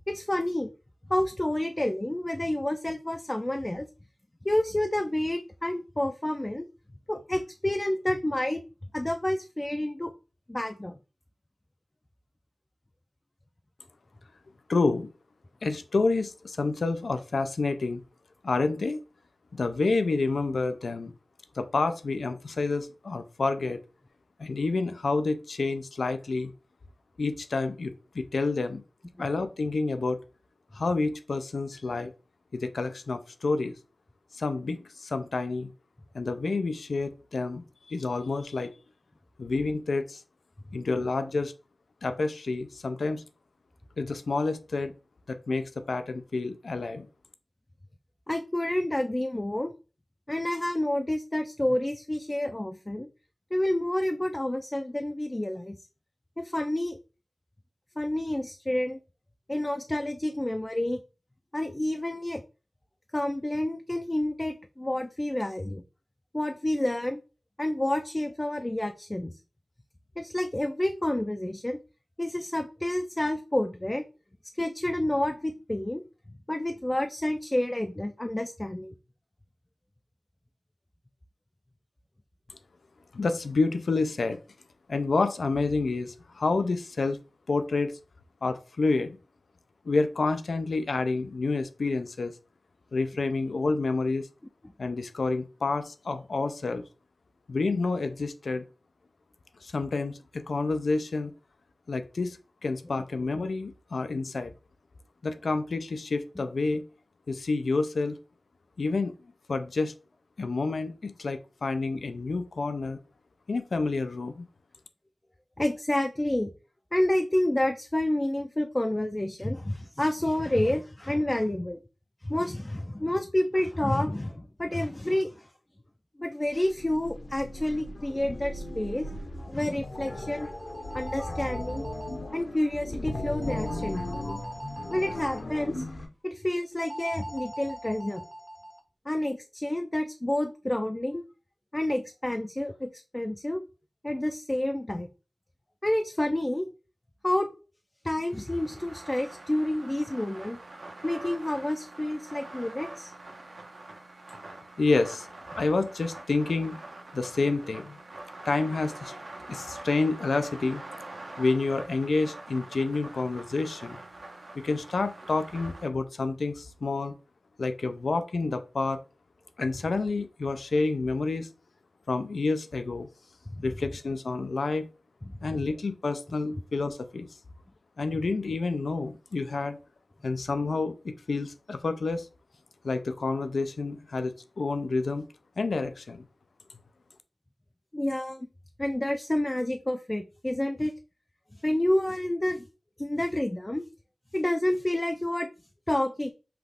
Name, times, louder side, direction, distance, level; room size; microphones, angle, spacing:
voice 1, 0.1-0.7 1.1-3.9 4.4-6.7 7.1-8.6 8.9-10.1 10.5-11.0 29.2-29.3 48.3-49.7 50.3-53.1 53.5-55.8 56.4-57.0 58.0-59.0 59.5-61.0 61.5-62.4 63.1-65.8 66.3-67.2 67.6-69.3 70.2-71.8 72.2-74.0 74.6-76.0 76.5-78.9 104.1-104.2 115.6-116.5 116.9-121.8 122.2-125.5 126.2-129.2 129.5-130.5 130.9-131.9 132.3-134.1 134.9-135.8 136.2-138.2 139.1-141.2 141.7-143.6 144.0-145.1 145.8-146.7 147.2-147.5 148.0-150.6 151.0-153.1 173.5-173.6 175.3-175.4 187.9-188.5 188.8-190.9 191.6-192.7 193.0-193.8 194.3-195.5 195.9-196.3, left 1 dB, 25° left, 0.4 m, -29 dB
voice 2, 14.7-15.1 15.6-18.0 18.4-19.0 19.5-21.1 21.6-23.8 24.4-26.5 27.2-28.8 29.2-30.2 30.7-32.1 32.5-33.7 34.3-35.7 36.1-37.6 37.9-38.7 39.4-40.2 40.7-41.5 42.0-43.2 44.0-44.9 45.3-47.1 83.1-84.4 84.9-87.2 87.5-87.9 88.4-89.2 89.9-92.3 92.9-94.3 94.8-96.8 97.5-98.6 99.6-101.3 101.9-104.5 105.2-106.8 107.3-108.2 108.8-109.1 109.5-109.9 110.4-113.0 113.5-114.5 154.8-155.3 155.6-156.8 157.1-158.0 158.4-159.1 159.5-160.8 161.4-164.0 164.5-167.1 167.6-169.0 169.6-171.5 172.1-173.1 173.6-174.9 175.4-177.3 178.0-179.8 180.2-182.3 182.8-185.3 185.6-186.2, left 3 dB, 90° left, 0.4 m, -29 dB
sound 1, 126.5-136.1, left 1 dB, 60° left, 0.9 m, -37 dB
sound 2, 130.2-132.2 133.4-135.4 136.8-138.8, right 1 dB, 35° right, 0.8 m, -41 dB
sound 3, 148.3-165.9, right 2 dB, 75° right, 1.0 m, -45 dB
5.7 x 2.4 x 3.4 m
wide cardioid pair, 55°, 0 cm